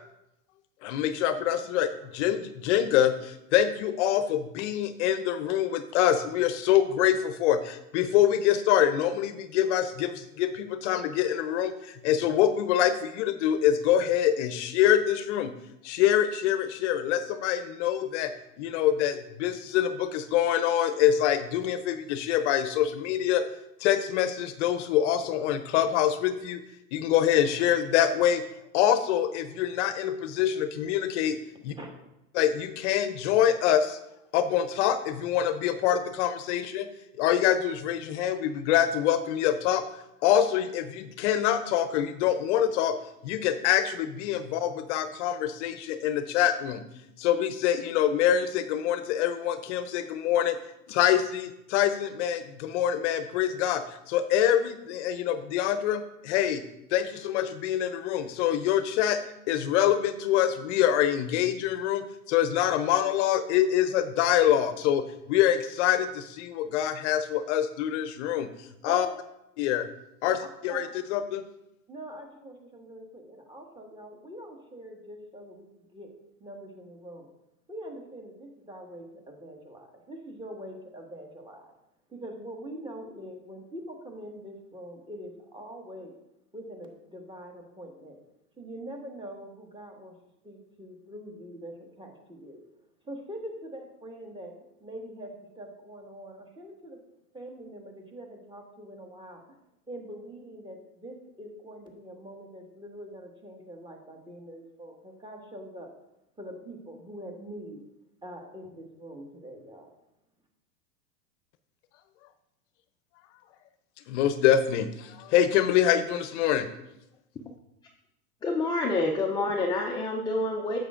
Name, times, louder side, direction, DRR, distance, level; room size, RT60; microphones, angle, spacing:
voice 1, 0.8-15.5 15.8-18.3 18.6-23.4 23.8-26.6 26.9-28.4 28.7-31.4 31.6-31.7 32.3-34.0 34.3-36.9 37.2-43.0 43.2-46.8 47.2-50.6 50.9-56.6 56.9-59.2 59.5-69.1 69.6-69.9 70.2-70.4 70.6-71.4 114.1-116.7, left 10 dB, 50° left, 11 dB, 0.7 m, -25 dB
voice 2, 71.9-76.1 76.4-77.3 77.7-81.7 82.1-86.1 86.5-88.2 88.6-90.1 90.4-92.6 93.0-94.5 94.8-97.0 97.3-99.4 99.9-105.9 106.4-107.8 108.2-109.9, right 1 dB, 10° right, 1 dB, 1.6 m, -43 dB
voice 3, 118.4-120.8, left 2 dB, 10° left, 1 dB, 0.4 m, -27 dB
9.8 x 7.6 x 2.5 m, 0.87 s
hypercardioid pair, 110°, 45 cm